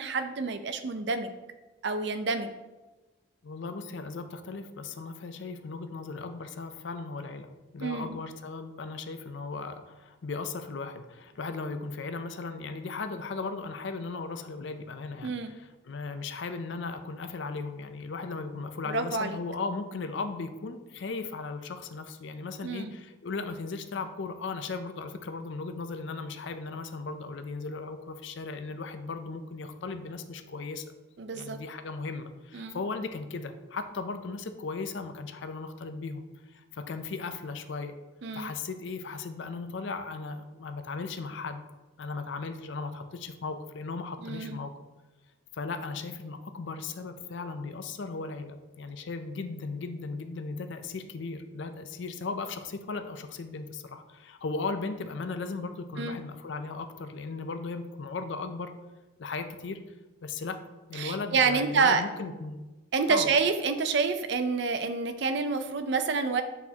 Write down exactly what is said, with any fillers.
حد ما يبقاش مندمج أو يندمج؟ والله بُصّي، هي الأسباب تختلف، بس أنا ف شايف من وجهة نظري أكبر سبب فعلًا هو العيلة، ده أكبر إمم. سبب أنا شايف إن هو بيأثّر في الواحد، الواحد لمّا بيكون في عيلة مثلًا يعني دي حاجة حاجة برضه أنا حابب إن أنا أورّثها لأولادي بأمانة يعني، إمم. ما مش حابب إن أنا أكون قافل عليهم، يعني الواحد لمّا بيكون مقفول عليه برافو مثلًا هو عليك. آه ممكن الأب يكون خايف على الشخص نَفْسه، يعني مثلًا إيه، إمم. يقول له لأ ما تنزلش تلعب كورة، آه أنا شايف برضه على فكرة برضه من وجهة نظري إن أنا مش حابب إن أنا مثلًا برضه أولادي ينزلوا يلعبوا كورة في الشارع، لإن الواحد برضه ممكن يختلط بناس مش كويسة، يعني دي بالضبط. حاجة مهمة، فهو إمم. والدي كان كده، حتى برضه الناس الكويسة ما كانش حابب إن أنا أختلط بيهم، فكان في قفلة شوية، إمم. فحسيت إيه، فحسيت بقى إن أنا طالع أنا ما باتعاملش مع حد، أنا ما اتعاملتش، أنا ما اتحطيتش في موقف، لإن هو ما حطنيش في إمم. موقف، فلأ أنا شايف إن أكبر سبب فعلًا بيأثّر هو العيلة، يعني شايف جدًا، جدًا، جدًا إن ده تأثير كبير، ده تأثير سواء بقى في شخصية ولد أو شخصية بنت الصراحة، هو آه البنت بأمانة لازم برضه يكون الواحد إمم. مقفول عليها أكتر، لإن برضه هي بتكون عُرضة أكبر لحاجات كتير، بس لأ الولد يعني أنت الولد ممكن يكون أنت آه. شايف أنت شايف إن إن كان المفروض مثلًا و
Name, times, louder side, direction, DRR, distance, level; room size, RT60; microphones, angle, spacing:
voice 1, 0.0-1.3 1.8-2.5 7.8-8.2 15.2-15.5 18.9-19.4 22.6-22.9 31.2-31.6 32.5-32.8 38.2-38.5 44.2-44.6 56.0-56.2 61.0-62.0 62.9-66.4, right 4 dB, 60° right, 9 dB, 0.5 m, -28 dB
voice 2, 3.4-30.8 31.3-38.0 38.3-41.6 42.0-44.7 45.5-58.7 59.2-59.8 60.2-60.6 60.9-62.6 63.1-63.3, left 4 dB, 65° left, 8 dB, 0.5 m, -37 dB
8.1 x 4.1 x 2.8 m, 1.1 s
head